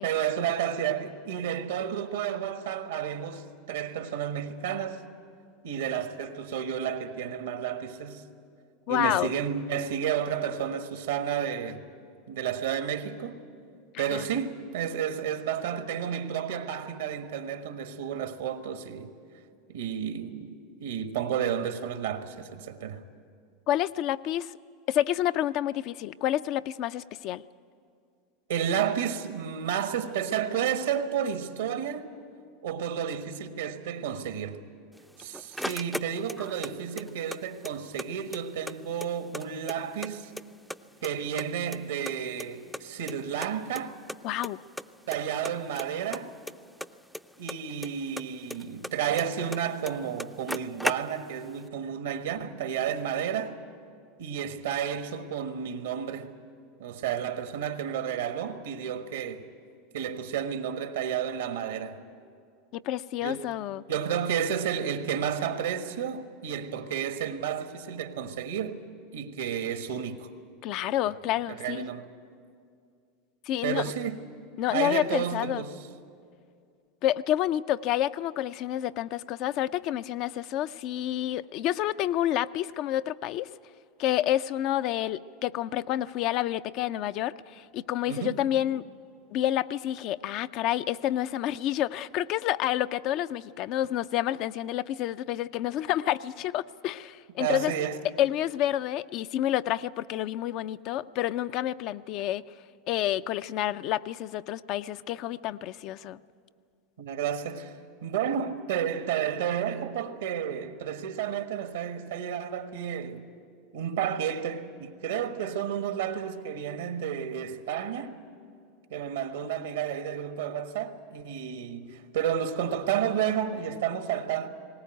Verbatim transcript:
Pero es una cantidad. Y de todo el grupo de WhatsApp habemos tres personas mexicanas. Y de las tres, pues soy yo la que tiene más lápices. Wow. Y me sigue, me sigue otra persona, Susana, de, de la Ciudad de México. Pero sí, es, es, es bastante. Tengo mi propia página de internet donde subo las fotos y, y, y pongo de dónde son los lápices, etcétera. ¿Cuál es tu lápiz? Sé que es una pregunta muy difícil. ¿Cuál es tu lápiz más especial? El lápiz más especial puede ser por historia o por lo difícil que es de conseguir. Si te digo por lo difícil que es de conseguir, yo tengo un lápiz que viene de Sri Lanka, wow, tallado en madera y trae así una como, como iguana que es muy común allá, tallada en madera y está hecho con mi nombre. O sea, la persona que me lo regaló pidió que, que le pusieran mi nombre tallado en la madera. ¡Qué precioso! Yo, yo creo que ese es el, el que más aprecio y el porque es el más difícil de conseguir y que es único. Claro, claro, sí. Sí, Pero no, sí, no, no había pensado. Pero qué bonito que haya como colecciones de tantas cosas. Ahorita que mencionas eso, sí, yo solo tengo un lápiz como de otro país, que es uno del que compré cuando fui a la biblioteca de Nueva York. Y como dices, uh-huh. yo también vi el lápiz y dije, ah, caray, este no es amarillo. Creo que es lo, a lo que a todos los mexicanos nos llama la atención de lápices de otros países, que no son amarillos. Entonces, el mío es verde y sí me lo traje porque lo vi muy bonito, pero nunca me planteé eh, coleccionar lápices de otros países. Qué hobby tan precioso. Gracias. Bueno, te, te, te dejo porque precisamente me está, está llegando aquí un paquete y creo que son unos lápices que vienen de España, que me mandó una amiga de ahí del grupo de WhatsApp, y, pero nos contactamos luego y estamos al tanto.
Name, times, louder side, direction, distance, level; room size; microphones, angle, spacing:
voice 1, 0.0-5.0 5.6-8.3 8.9-11.8 12.3-13.4 14.0-19.1 19.7-23.0 28.5-32.1 32.6-34.6 35.2-40.3 41.0-44.0 45.1-46.3 47.4-53.6 54.2-56.3 56.8-59.5 59.9-62.0 63.2-63.4 63.9-68.8 69.1-70.3 71.5-72.1 73.6-74.2 74.7-75.8 88.1-88.4 97.4-98.0 107.0-107.7 108.0-113.3 113.7-118.2 118.9-124.5, right 8 dB, 80° right, 1.4 m, -31 dB
voice 2, 8.9-9.3 13.9-14.3 23.7-24.5 24.9-27.4 44.2-44.6 62.7-63.8 70.6-71.9 73.4-73.9 74.6-75.6 77.0-83.5 84.0-88.8 89.3-97.7 98.2-102.4 102.9-106.2, left 12 dB, 55° left, 0.5 m, -29 dB
sound 1, 35.0-36.7 37.0-38.1 38.3-38.4 38.7-40.1 40.4-41.1 41.4-42.8 43.1-43.2 43.4-43.5 43.8-43.9 44.1-44.5 44.8-45.2 45.4-47.9 48.2-49.6 49.9-50.0 50.2-51.4, equal, ahead, 0.5 m, -35 dB
19.5 x 18.5 x 9.1 m
hypercardioid pair, 90°, 0 cm